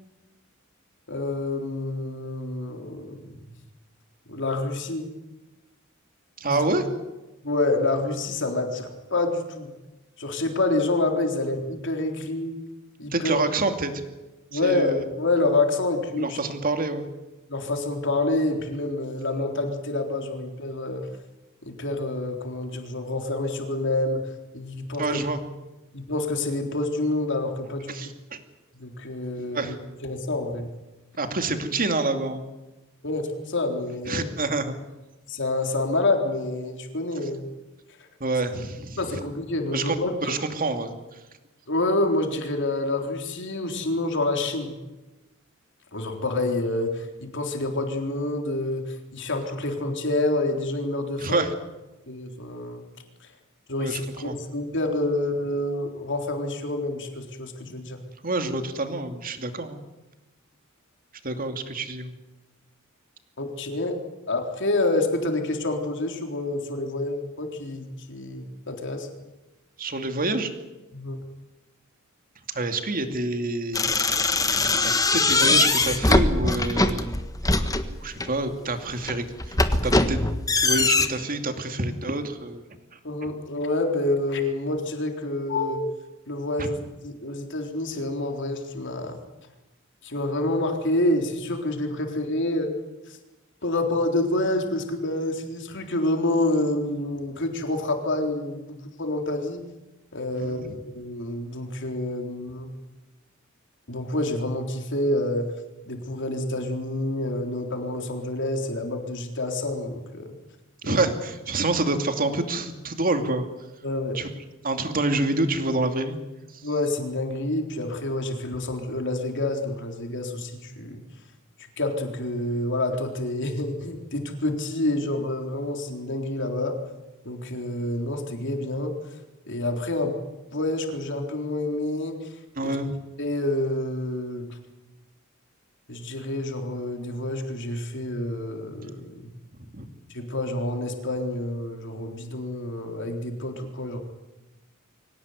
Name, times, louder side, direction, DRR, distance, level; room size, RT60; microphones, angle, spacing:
voice 1, 1.1-3.4 4.3-5.1 6.5-6.7 7.4-9.7 10.2-12.5 13.0-13.3 14.5-16.4 17.5-21.0 21.6-24.2 24.5-25.2 25.9-27.9 28.7-29.8 30.0-30.7 33.0-34.2 35.3-37.5 39.0-40.1 41.7-44.8 45.9-51.5 52.1-52.8 53.7-58.0 63.4-64.0 64.3-69.1 70.9-71.2 83.0-85.9 86.3-89.2 90.0-92.7 93.6-99.6 100.1-102.7 103.9-105.5 105.9-110.4 110.8-111.1 113.8-114.2 116.6-121.0 121.8-126.7 127.2-128.9 129.5-130.1 130.5-132.2 132.6-132.8 133.2-134.5 135.9-139.3 140.1-144.0, left 2 dB, 60° left, 4 dB, 3.9 m, -27 dB
voice 2, 6.4-6.9 13.1-13.9 14.5-15.0 16.2-17.0 25.0-25.4 27.9-28.4 29.5-29.8 31.2-32.5 34.1-34.7 38.2-39.2 39.7-40.9 51.2-51.5 53.8-54.3 58.2-59.8 61.2-62.1 69.8-70.5 72.5-73.9 74.8-77.2 78.0-79.6 79.8-80.2 80.6-82.6 86.6-86.7 100.4-100.8 110.8-113.4 114.1-114.3 114.6-116.2 116.5-116.6 132.5-133.0 139.6-139.9, right 2 dB, 45° right, 7 dB, 2.6 m, -27 dB
sound 1, 73.7-78.3 78.9-81.1, left 2 dB, 15° left, 1.5 m, -22 dB
24.5 x 17.5 x 9.6 m, 1.1 s
head